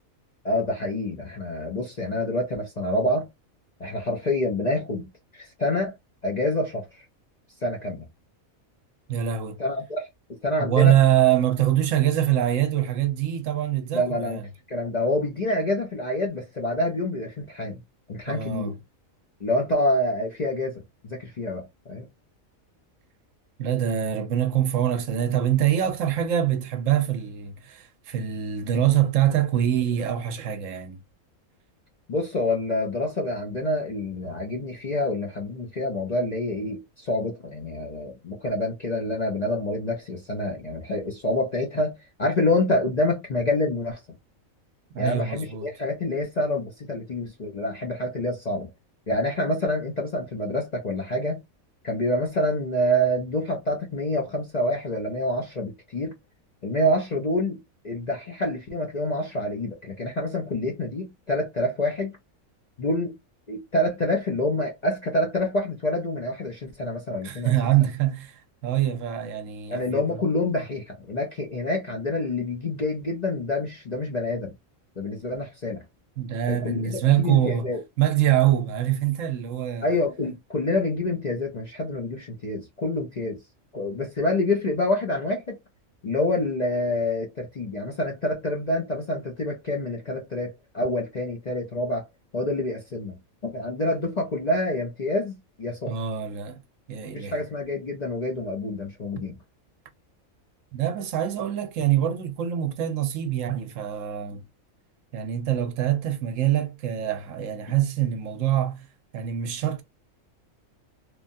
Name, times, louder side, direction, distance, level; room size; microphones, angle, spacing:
voice 1, 0.4-3.3 3.8-5.1 5.3-5.9 6.2-7.0 7.6-8.1 9.6-10.1 10.4-11.0 13.9-14.4 14.7-17.8 18.1-18.7 19.4-22.1 32.1-44.0 45.0-48.7 49.1-51.4 51.8-56.1 56.6-62.1 62.8-63.2 63.5-67.5 69.7-74.5 75.0-75.8 76.5-77.8 79.8-83.4 83.7-85.6 86.0-92.0 92.3-93.2 93.4-95.9 97.1-99.4, left 1 dB, 45° left, 0.6 m, -27 dB
voice 2, 9.1-9.6 10.6-14.5 18.3-18.7 23.6-31.0 44.9-45.7 67.2-70.2 76.2-77.7 78.0-79.9 95.9-96.6 96.9-97.3 100.7-104.4 105.1-108.9 109.1-109.8, right 11 dB, 70° right, 0.9 m, -24 dB
3.2 x 2.1 x 2.5 m
omnidirectional pair, 1.4 m